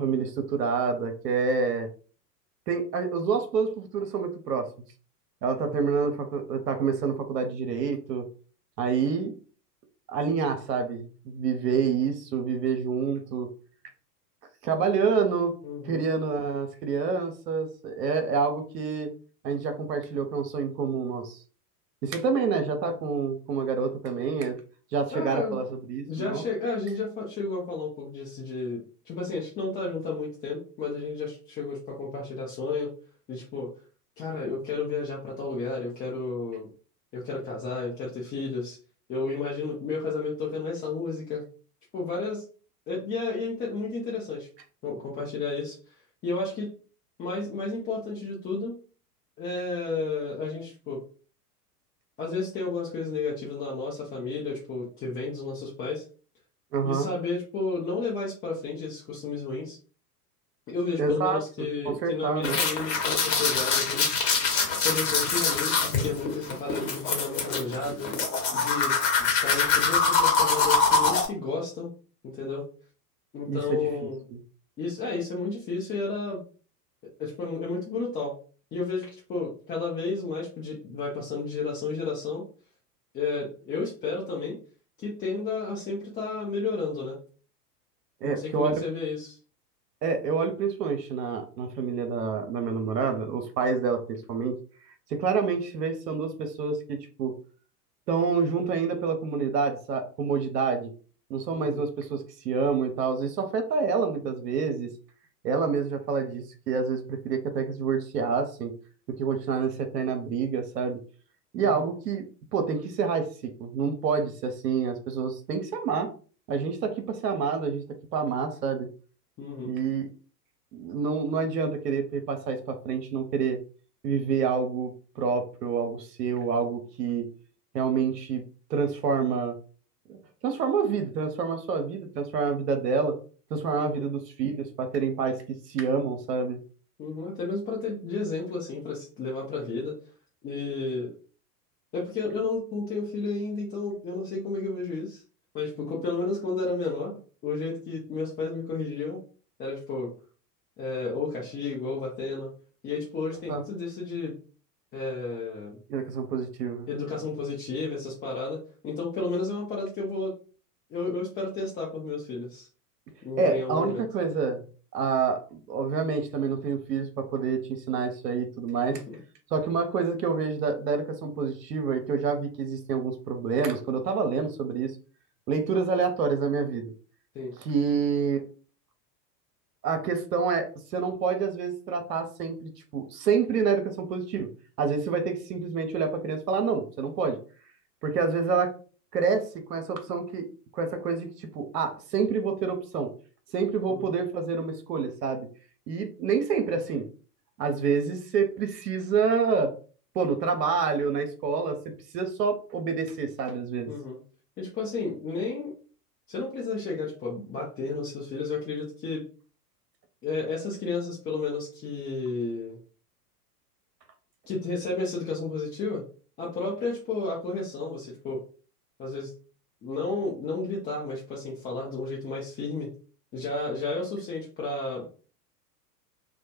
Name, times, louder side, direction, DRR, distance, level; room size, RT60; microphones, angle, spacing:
voice 1, 0.0-1.9 2.7-4.7 5.4-8.2 8.8-9.3 10.1-13.5 14.6-15.5 15.8-19.1 19.4-21.4 22.0-24.6 24.9-26.5 56.7-57.1 61.0-62.6 73.5-73.9 88.2-88.8 90.0-94.6 95.1-97.3 98.1-100.9 101.3-104.9 105.4-108.7 109.2-111.0 111.5-112.2 112.5-113.3 113.6-116.1 116.5-117.8 118.1-118.9 119.6-120.1 120.8-123.6 124.0-127.3 127.7-128.4 128.7-129.5 130.1-130.2 130.4-133.1 133.5-135.4 135.7-136.6 153.5-153.6 155.9-156.9 163.4-164.6 164.9-169.0 169.5-174.9 175.5-176.9 177.6-178.4 179.8-180.7 180.9-184.5 184.8-187.4 188.0-188.7 189.1-190.5 190.7-193.1 193.5-195.5 195.9-197.0 197.6-199.7 200.2-201.8 202.1-203.9, right 5 dB, 80° right, 7 dB, 0.6 m, -27 dB
voice 2, 15.6-16.0 25.1-25.6 26.1-32.9 33.3-33.7 34.2-36.7 37.1-38.8 39.1-41.4 41.9-42.4 42.9-44.5 44.8-45.8 46.2-46.7 47.2-48.8 49.4-51.0 52.2-56.0 56.8-59.8 60.7-64.1 64.8-68.1 68.5-68.9 69.2-71.9 72.2-72.6 73.3-74.2 74.8-76.4 77.2-78.4 78.7-82.4 83.1-84.6 85.0-87.2 88.2-89.4 101.6-101.8 111.6-111.9 119.4-119.7 133.8-134.1 137.0-140.0 140.4-141.1 141.9-145.2 145.5-147.2 147.4-149.2 149.6-150.1 150.8-152.5 152.8-154.3 154.9-155.8 156.9-160.3 160.9-162.7 163.2-164.0 169.1-169.2 177.3-177.5 193.9-194.0 203.9-204.2 204.6-205.7 206.3-209.2 210.2-212.8 214.5-216.0 216.4-218.4 219.0-219.3 219.8-222.9 223.3-225.1, left 4 dB, 20° left, -4 dB, 0.5 m, -32 dB
sound 1, 62.4-71.3, left 4 dB, 50° left, 1.0 m, -24 dB
2.1 x 2.1 x 2.8 m, 0.39 s
hypercardioid pair, 100°, 49 cm